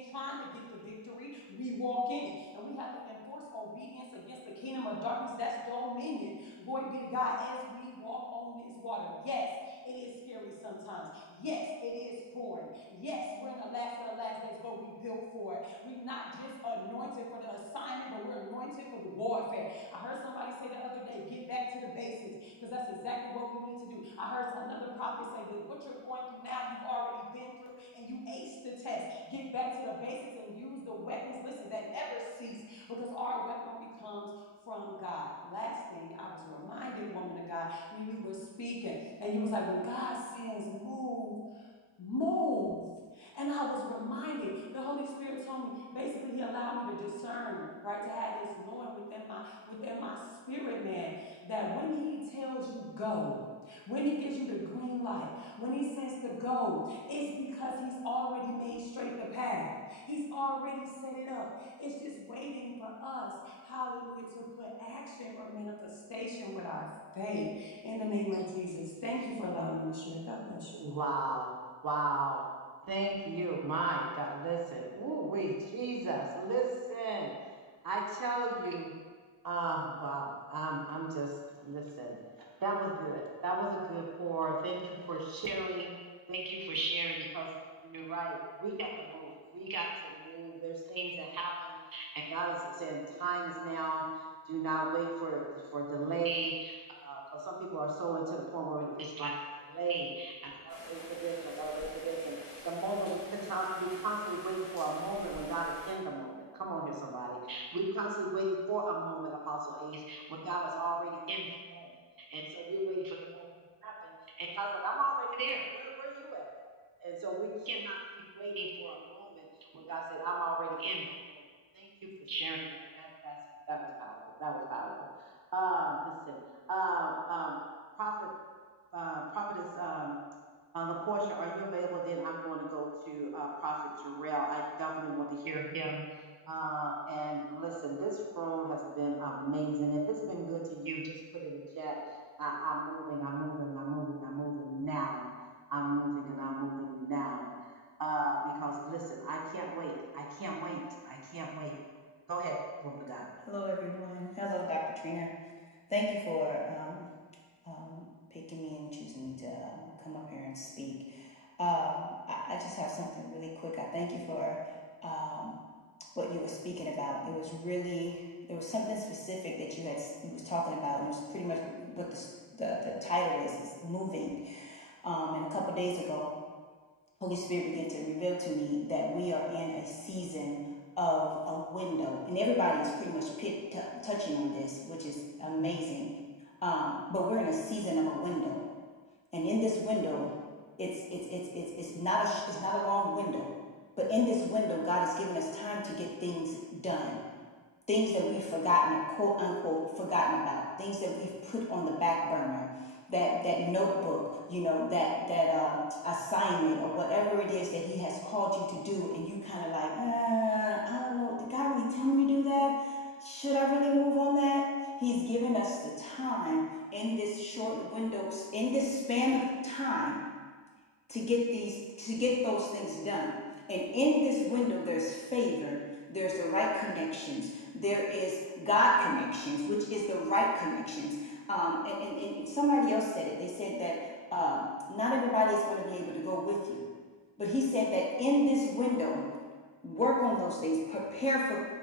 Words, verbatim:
trying to get the victory, we walk in it. And we have to enforce obedience against the kingdom of darkness. That's dominion. Glory be to God as we walk on this water. Yes, it is scary sometimes. Yes, it is pouring. Yes, we're in the last of the last days, but we built for it. We're not just anointed for the assignment, but we're anointed for the warfare. I heard somebody say the other day, get back to the basics, because that's exactly what we need to do. I heard another prophet say that what you're going through now, you've already been through, and you aced the test. Get back to the basics and use the weapons, listen, that never cease, because our weaponry comes from God. Last thing, I was reminded, woman of God, when you were speaking, and you was like, when God says move, move. And I was reminded, the Holy Spirit told me, basically he allowed me to discern, right, to have this knowing within my, within my spirit, man, that when he tells you go, when he gives you the green light, when he says to go, it's because he's already made straight the path. He's already set it up. It's just waiting for us, hallelujah, to put action or manifestation with our faith in the name of Jesus. Thank you for allowing me to share. God bless you. Wow. Wow. Thank you. My God. Listen. Ooh, wait, Jesus. Listen. I tell you, uh, wow. I'm, I'm just, listen. That was good. That was a good pour. Thank you for sharing. Thank you for sharing, because you're right. We got to move. We got to move. There's things that happen, and God is saying time is now. Do not wait for for delay, because uh, some people are so into the point where it's like a delay, and I gotta wait for this, and I gotta wait for this, and the moment we constantly we constantly waiting for a moment when God is in the moment. Come on here, somebody. We constantly waiting for a moment, Apostle Ace, when God is already in that moment. And so we're waiting for the moment to happen. And God's like, I'm already there. Where, where are you at? And so we cannot keep waiting for a moment when God said, I'm already in that moment. Thank you for sharing that. That that's that was powerful. That was powerful. Um, listen, uh, um, Prophet, uh, Prophetess um, uh, LaPortia, are you available? Then I'm going to go to uh, Prophet Jarrell. I definitely want to hear him. Uh, and listen, this room has been amazing. If it's been good to you, just put in the chat. I, I'm moving, I'm moving, I'm moving, I'm moving now. I'm moving and I'm moving now. Uh, because listen, I can't wait. I can't wait. I can't wait. Go ahead, woman of God. Hello, everyone. Hello, Doctor Trina. Thank you for um, um, picking me and choosing me to um, come up here and speak. Um, I, I just have something really quick. I thank you for um, what you were speaking about. It was really, there was something specific that you had, you was talking about, and it was pretty much what the, the, the title is, is moving. Um, and a couple days ago, Holy Spirit began to reveal to me that we are in a season of a window, and everybody is pretty much pit, t- touching on this, which is amazing. Um, but we're in a season of a window, and in this window, it's it's it's it's it's not a, it's not a long window, but in this window, God has given us time to get things done, things that we've forgotten, quote unquote, forgotten about, things that we've put on the back burner. That that notebook, you know, that that uh, assignment or whatever it is that he has called you to do, and you kind of like, uh, I don't know, did God really tell me to do that? Should I really move on that? He's given us the time in this short windows, in this span of time, to get these, to get those things done. And in this window, there's favor, there's the right connections, there is God connections, which is the right connections. Um, and, and, and somebody else said it. They said that uh, not everybody is going to be able to go with you. But he said that in this window, work on those things, prepare for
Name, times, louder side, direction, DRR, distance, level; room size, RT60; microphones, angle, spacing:
voice 1, 0.0-34.3 34.7-41.7 42.0-42.8 43.1-53.4 53.7-66.9 67.2-71.0, left 1 dB, 55° left, -3 dB, 0.8 m, -38 dB
voice 2, 70.7-71.5 71.8-72.5 72.8-77.3 77.8-78.9 79.4-81.4 81.6-85.9 86.3-87.5 87.8-102.4 102.6-111.9 112.3-113.5 113.8-116.5 117.0-118.0 118.4-119.5 119.7-121.4 121.7-121.9 122.2-123.4 123.7-125.1 125.5-126.4 126.7-127.6 128.0-128.3 128.9-130.2 130.7-136.0 136.5-142.0 142.4-145.3 145.7-147.5 148.0-151.8 152.3-153.3, right 3 dB, 45° right, 0 dB, 0.5 m, -36 dB
Rain, 100.7-105.9, left 1 dB, 90° left, 0.8 m, -49 dB
voice 3, 153.5-155.3 155.9-157.1 157.7-158.1 158.3-161.2 161.6-164.6 165.0-165.6 166.2-168.2 168.5-172.3 172.6-176.3 177.2-180.6 181.0-186.1 186.6-188.6 189.3-190.3 190.8-193.5 194.0-197.2 197.9-202.7 203.1-214.6 215.0-216.6 216.9-220.2 221.1-223.4 223.7-225.8 226.1-236.9 237.4-239.3 239.8-241.7, left 1 dB, 15° left, -2 dB, 0.5 m, -32 dB
3.7 x 2.1 x 3.5 m, 1.5 s
wide cardioid pair, 70°, 50 cm